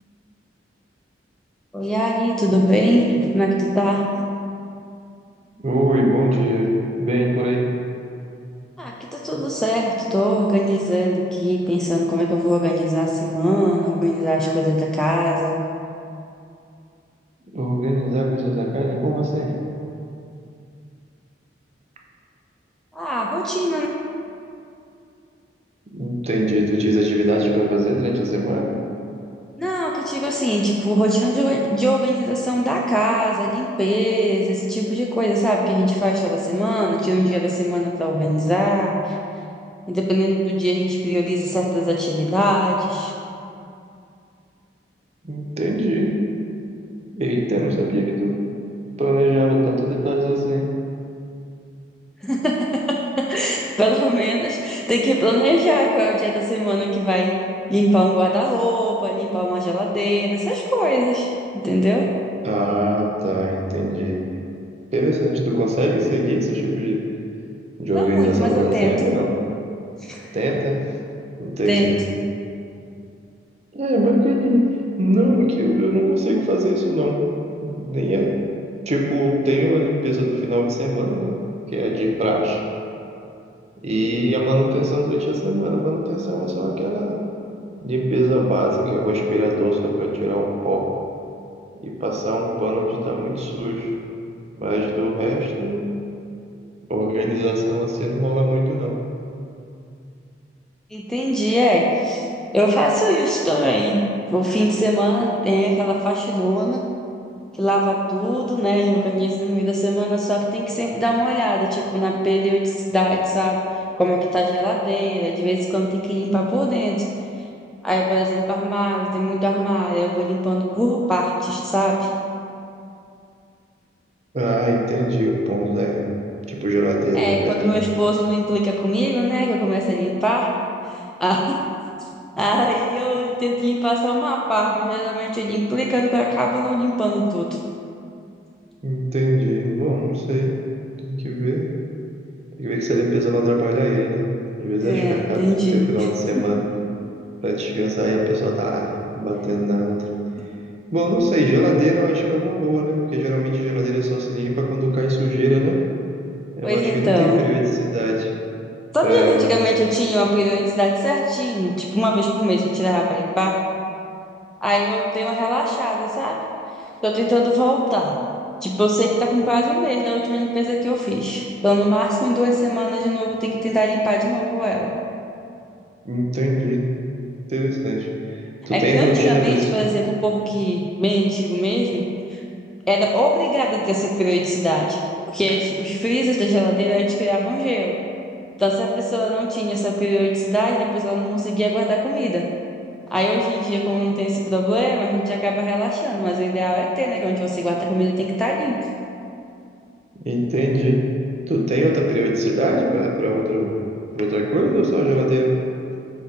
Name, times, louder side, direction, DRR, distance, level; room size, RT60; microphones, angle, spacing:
voice 1, 1.7-4.1 8.8-15.6 23.0-23.9 29.6-39.2 39.9-43.1 52.2-57.4 57.7-61.3 61.5-62.1 67.9-69.0 70.1-70.2 71.7-71.9 100.9-102.2 102.5-106.8 107.6-113.6 114.0-117.1 117.8-122.2 127.1-130.5 131.2-131.6 132.4-137.6 144.8-146.1 146.3-146.4 156.6-157.4 158.9-163.6 164.6-166.4 167.0-168.2 168.6-174.9 178.7-182.0 182.3-182.4 182.9-185.0 185.3-188.0 188.6-192.5 193.1-198.8, equal, 5° left, -2 dB, 0.4 m, -21 dB
voice 2, 5.6-7.7 17.5-19.6 25.9-28.8 45.2-46.2 47.1-48.4 49.0-50.7 62.4-64.2 64.9-67.0 67.8-69.3 70.3-70.9 71.4-72.0 73.7-74.7 75.0-77.3 77.6-78.3 78.9-81.4 81.7-82.6 83.8-87.2 87.8-90.9 91.8-93.9 94.6-95.9 96.9-99.0 124.3-126.1 126.5-127.8 138.8-140.6 141.1-141.8 142.6-144.3 144.6-145.5 145.7-146.7 147.4-150.1 150.9-155.9 156.6-158.3 159.0-159.5 176.0-176.9 177.5-178.1 178.7-179.7 200.1-201.1 201.5-203.8 204.1-205.6, equal, 35° right, 0 dB, 0.7 m, -21 dB
4.6 x 4.5 x 5.1 m, 2.5 s
head